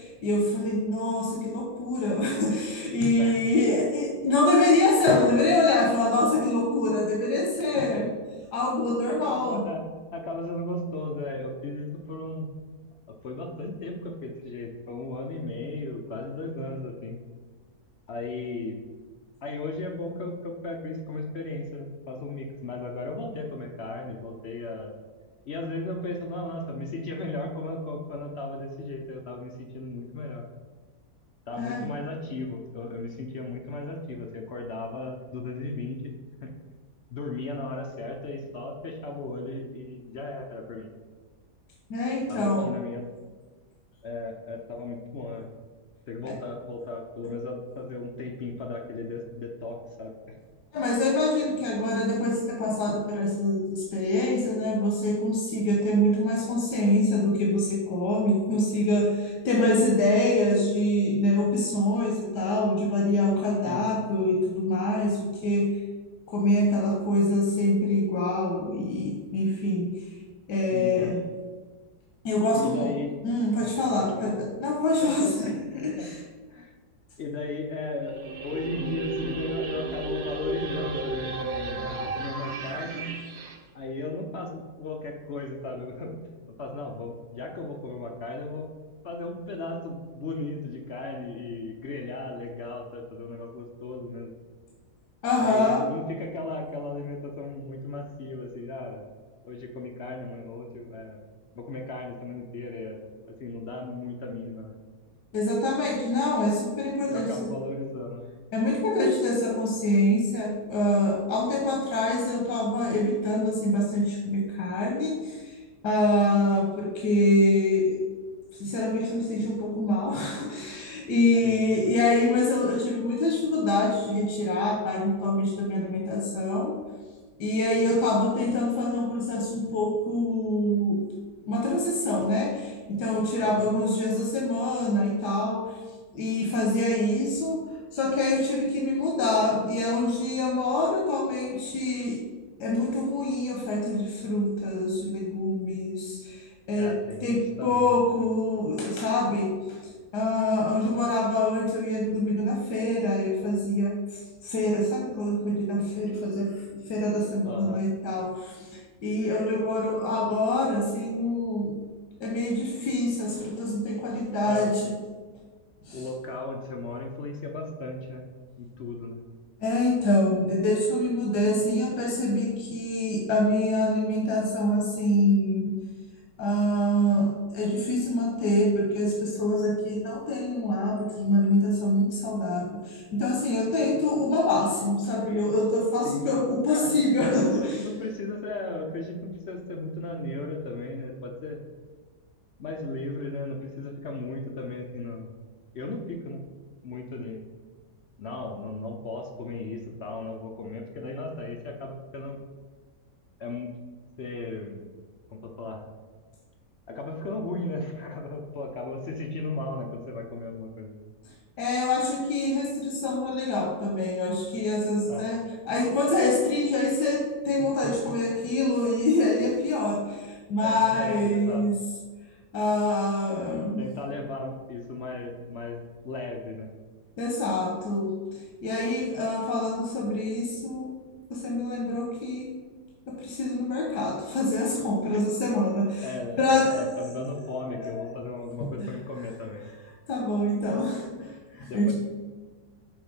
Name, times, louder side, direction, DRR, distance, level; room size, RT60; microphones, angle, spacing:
voice 1, 0.0-8.1 8.5-9.6 31.6-31.9 41.9-42.7 46.2-46.4 50.7-65.8 66.3-70.1 70.5-71.2 72.2-72.9 73.2-76.2 95.2-95.9 105.3-107.5 108.5-118.0 118.6-126.8 127.4-131.0 131.5-135.8 136.1-142.2 142.6-149.8 150.1-161.8 162.2-164.9 165.8-166.1 169.6-175.8 176.4-187.9 211.6-221.8 222.5-223.8 227.2-231.0 231.3-232.5 233.1-236.9 237.8-238.1 238.6-238.9 240.1-241.9, left 1 dB, 90° left, 0 dB, 1.4 m, -25 dB
voice 2, 9.1-9.9 10.1-12.5 13.2-17.2 18.1-18.8 19.4-24.9 25.5-30.5 31.5-36.1 36.4-36.5 37.1-40.9 42.3-43.0 44.0-45.5 46.1-50.4 63.6-63.9 70.7-71.2 72.5-73.2 73.6-73.7 74.0-74.4 75.0-75.6 75.9-76.1 76.5-76.7 77.2-83.1 83.7-86.2 86.6-88.7 89.0-94.4 95.4-99.0 99.4-101.2 101.5-103.0 103.3-104.8 107.1-108.2 121.4-121.6 133.4-133.7 146.8-148.0 157.4-157.8 164.4-164.8 165.9-168.3 168.6-169.2 186.0-186.3 186.7-186.9 187.3-191.6 192.6-195.3 195.7-196.4 196.8-197.4 198.2-202.4 203.4-203.8 204.2-204.9 205.3-205.8 206.9-210.9 215.1-215.3 220.6-221.7 223.8-226.7 235.1-235.2 236.0-236.4 236.8-239.7 241.7-241.9, left 2 dB, 60° left, 2 dB, 0.7 m, -35 dB
sound 1, 78.1-83.6, right 3 dB, 55° right, 0.6 m, -34 dB
6.1 x 4.1 x 5.0 m, 1.4 s
omnidirectional pair, 1.8 m